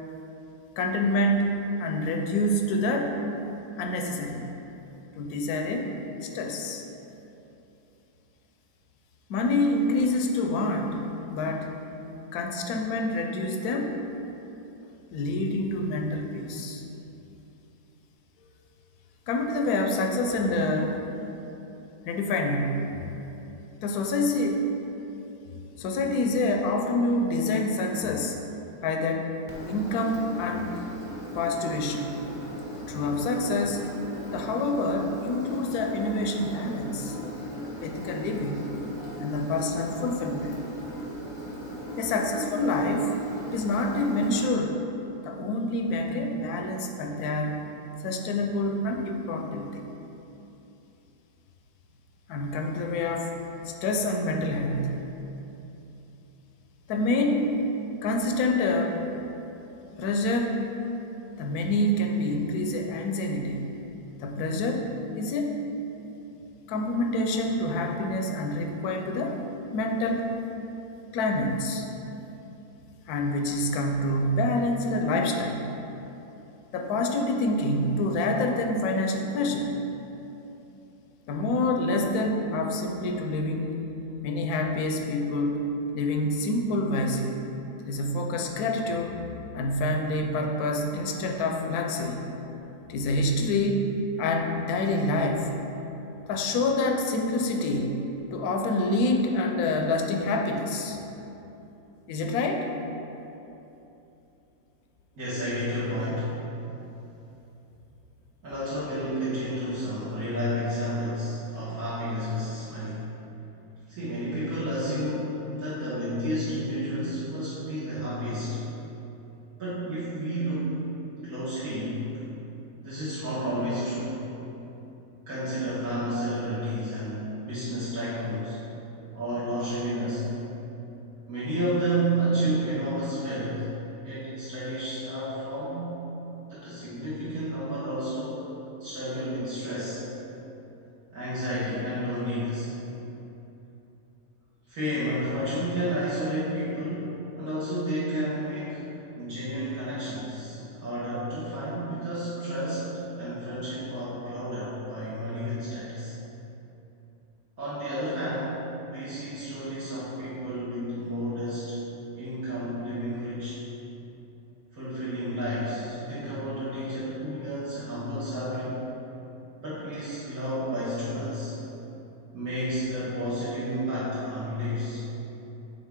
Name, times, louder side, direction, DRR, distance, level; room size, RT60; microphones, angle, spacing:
voice 1, 0.8-1.5 1.8-3.2 3.8-4.5 5.2-5.9 6.2-6.8 9.3-11.0 11.3-11.7 12.3-14.0 15.1-16.8 19.3-21.0 22.0-23.1 23.8-24.7 25.8-28.4 28.8-29.3 29.7-30.7 31.3-32.2 32.8-33.9 34.3-37.2 37.7-38.7 39.2-40.6 42.0-43.2 43.5-44.8 45.2-47.7 48.0-49.9 52.3-53.3 53.6-55.0 56.9-57.5 58.0-59.0 60.0-60.6 61.4-63.7 64.2-64.9 65.1-65.6 66.7-69.4 69.7-70.3 71.1-71.9 73.1-75.6 76.7-79.7 81.3-83.8 84.2-85.6 85.9-87.4 87.9-89.2 89.5-92.2 92.9-93.8 94.2-95.6 96.3-98.0 98.3-101.0 102.1-102.7, left 2 dB, 70° left, 3 dB, 1.1 m, -27 dB
Engine, 29.5-44.5, equal, 20° left, 0.7 m, -38 dB
voice 2, 105.1-106.3 108.4-113.1 113.9-118.6 119.6-120.8 121.2-122.1 122.8-124.2 125.3-128.6 129.1-130.3 131.3-133.7 134.0-136.0 136.4-138.4 138.8-140.0 141.1-142.7 144.7-148.8 149.2-152.9 153.2-156.1 157.6-158.6 158.8-161.8 162.2-163.6 164.7-168.8 169.6-171.5 172.3-175.0, equal, 65° right, -12 dB, 2.0 m, -31 dB
9.0 x 3.7 x 3.6 m, 3.0 s
omnidirectional pair, 1.8 m